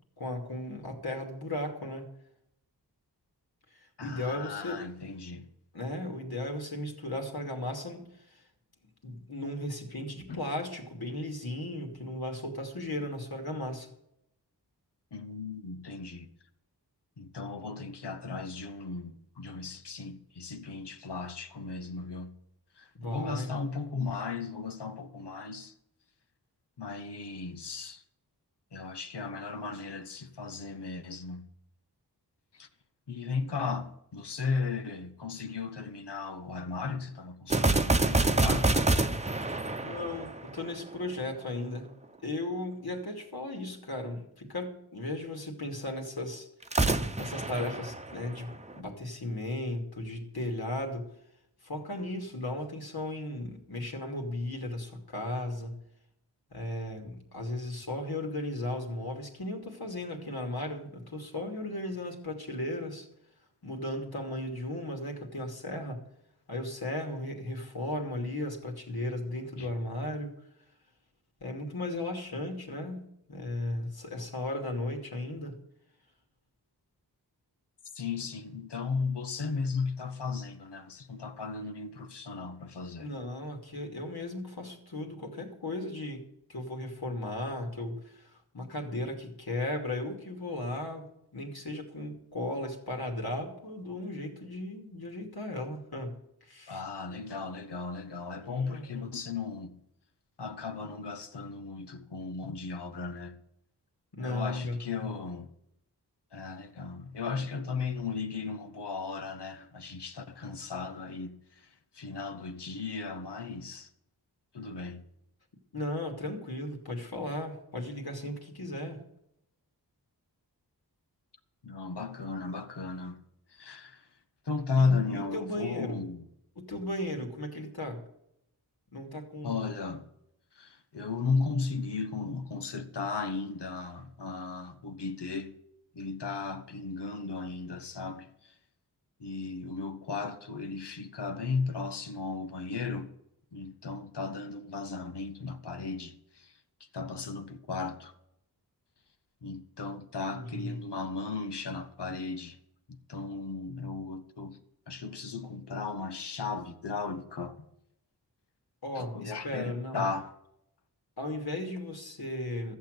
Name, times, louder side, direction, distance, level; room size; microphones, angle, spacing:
voice 1, 0.2-2.1 3.8-4.9 5.7-8.4 9.0-13.9 22.9-23.5 33.5-33.6 39.8-41.9 42.2-46.5 46.9-51.1 51.6-55.8 56.5-63.1 63.6-66.0 66.5-70.3 71.4-75.5 83.0-86.2 86.5-91.1 91.3-96.2 96.5-96.8 98.5-99.0 104.1-105.1 115.7-119.0 124.8-126.1 126.6-128.0 128.9-129.7 150.2-150.8 158.8-160.0 161.2-162.8, left 1 dB, 65° left, 2.7 m, -36 dB
voice 2, 4.0-5.5 10.3-10.4 15.1-16.3 17.2-22.4 22.8-25.7 26.8-28.0 28.7-31.5 32.5-32.7 33.1-38.7 69.6-69.7 77.9-83.1 96.7-99.8 100.4-103.4 104.2-105.5 106.3-111.7 111.9-113.9 114.5-115.0 121.6-123.2 123.5-124.0 124.4-126.2 129.4-130.1 130.5-135.6 135.9-138.5 139.2-143.1 143.5-146.5 146.9-148.1 149.4-152.6 152.9-154.6 154.9-157.7 158.9-160.3, left 4 dB, 85° left, 1.2 m, -35 dB
sound 1, 37.5-41.0 46.6-48.7, right 2 dB, 15° right, 0.9 m, -27 dB
14.5 x 7.3 x 8.0 m
wide cardioid pair, 75°, 40 cm